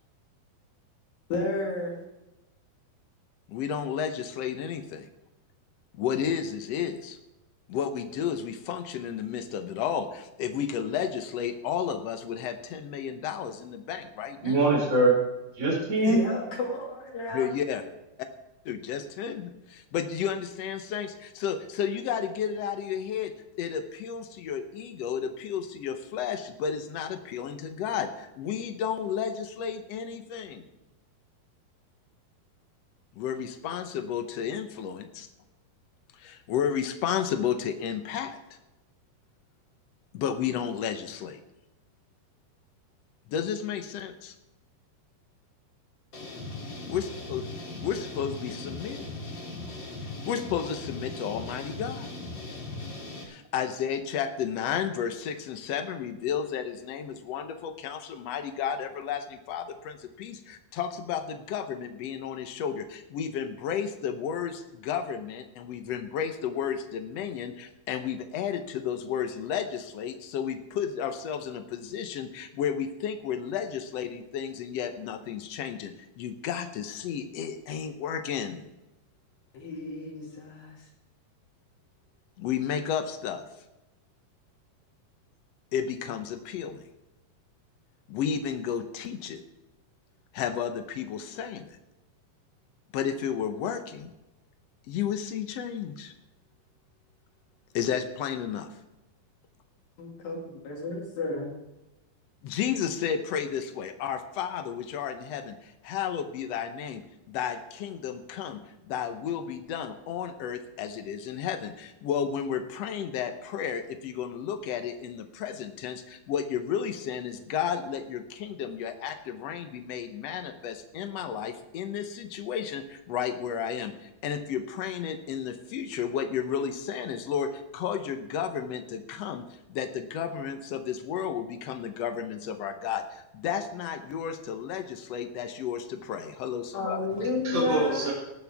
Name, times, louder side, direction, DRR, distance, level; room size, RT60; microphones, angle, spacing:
voice 1, 1.3-2.0 16.0-17.5 79.5-80.8 100.0-101.5 136.7-138.1, left 2 dB, 70° left, -1 dB, 4.1 m, -32 dB
voice 2, 3.5-5.1 5.9-7.2 7.7-14.6 17.3-17.8 18.6-23.3 23.6-30.7 33.1-35.3 36.1-38.4 40.1-41.4 43.3-44.3 46.9-47.5 47.8-49.1 50.0-52.1 53.2-78.6 82.4-83.4 85.7-86.8 88.1-89.4 90.3-91.8 92.9-94.1 94.9-96.1 97.7-98.7 102.4-107.0 107.3-108.6 108.9-137.0, left 8 dB, 90° left, 7 dB, 1.4 m, -32 dB
voice 3, 14.4-15.1 15.5-16.2 137.4-138.1, right 2 dB, 20° right, -4 dB, 5.0 m, -23 dB
sound 1, 46.1-53.2, left 2 dB, 30° left, 3.3 m, -39 dB
18.5 x 13.5 x 3.6 m, 0.98 s
omnidirectional pair, 4.4 m